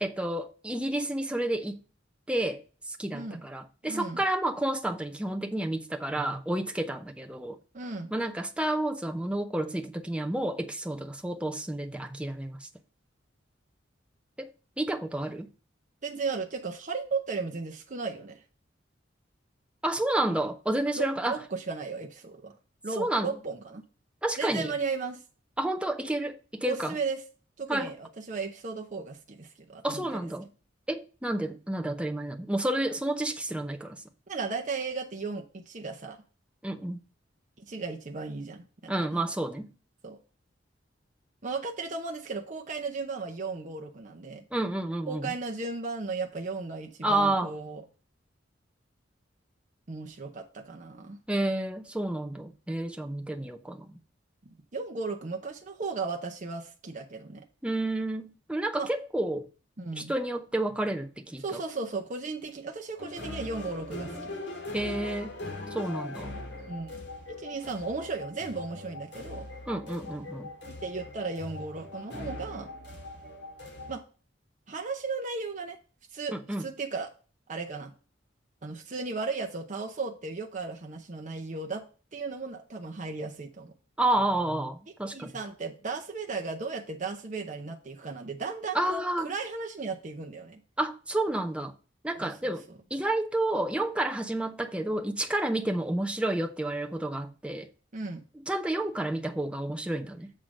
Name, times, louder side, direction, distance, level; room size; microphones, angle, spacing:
voice 1, 0.0-1.8 2.3-2.6 2.9-7.6 8.1-12.7 14.4-14.5 14.8-15.5 19.8-21.4 23.0-23.3 24.2-24.7 25.6-26.9 27.7-27.9 29.8-30.5 30.9-34.0 36.6-37.0 38.9-39.7 44.5-45.3 47.0-47.5 51.3-54.0 57.6-59.5 60.0-61.6 64.7-65.4 65.7-66.3 69.7-70.5 76.3-76.7 84.0-85.3 88.7-89.3 90.8-91.7 92.0-92.7 92.9-97.7 98.5-100.3, right 1 dB, 5° right, 0.7 m, -30 dB
voice 2, 3.1-3.5 3.8-4.2 7.7-8.1 16.0-18.4 21.0-22.6 22.8-23.8 24.4-25.2 26.6-27.2 27.6-30.3 34.3-36.2 37.6-39.2 40.0-40.2 41.4-44.4 45.1-47.8 49.9-51.2 54.5-57.4 58.8-58.9 59.8-60.1 61.4-64.3 66.6-67.0 67.3-69.5 70.6-72.7 73.9-74.0 74.7-75.8 76.1-77.1 77.5-77.9 78.6-81.8 82.1-83.7 85.1-90.6 92.1-92.3 97.9-98.2, right 4 dB, 40° right, 0.8 m, -35 dB
sound 1, 63.0-74.0, left 2 dB, 65° left, 2.9 m, -41 dB
7.5 x 3.7 x 6.3 m
head